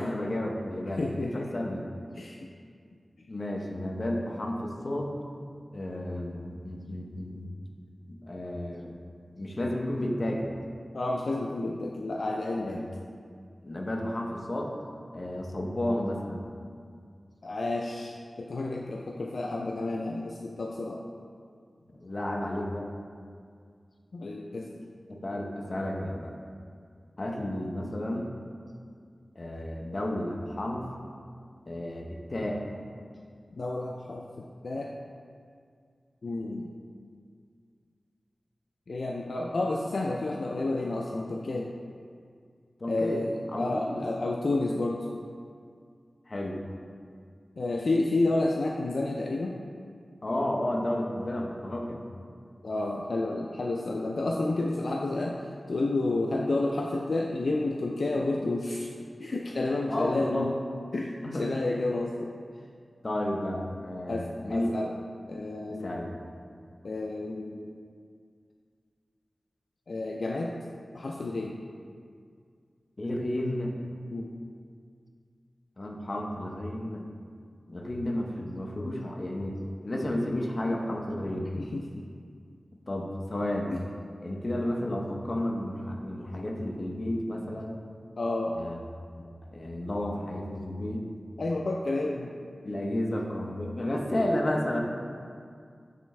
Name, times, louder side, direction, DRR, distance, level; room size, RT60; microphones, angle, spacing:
voice 1, 0.0-1.9 3.3-5.2 5.7-7.7 8.1-8.9 9.4-10.5 12.6-12.8 13.6-14.7 15.1-16.5 22.0-22.9 25.1-26.4 27.2-28.3 29.3-30.9 31.7-32.6 42.8-44.1 46.3-46.6 50.2-52.0 59.9-60.5 61.2-61.5 63.0-64.7 65.7-66.2 73.0-73.8 75.8-77.1 77.7-81.5 82.9-83.8 84.2-87.8 88.5-88.8 89.2-91.1 92.6-94.8, left 1 dB, 50° left, 0 dB, 0.7 m, -32 dB
voice 2, 1.0-1.5 2.2-2.5 3.2-3.3 10.9-12.8 17.4-21.0 24.1-24.7 33.5-34.9 36.2-36.7 38.9-41.7 42.9-45.1 47.6-49.6 52.6-58.9 59.2-60.5 60.9-62.3 64.1-64.9 65.3-66.0 66.8-67.7 69.9-70.5 70.9-71.6 74.1-74.3 81.5-82.0 88.2-88.6 91.4-92.3, left 2 dB, 75° left, -1 dB, 0.3 m, -30 dB
9.0 x 3.3 x 3.2 m, 2.2 s
wide cardioid pair, 70°, 0 cm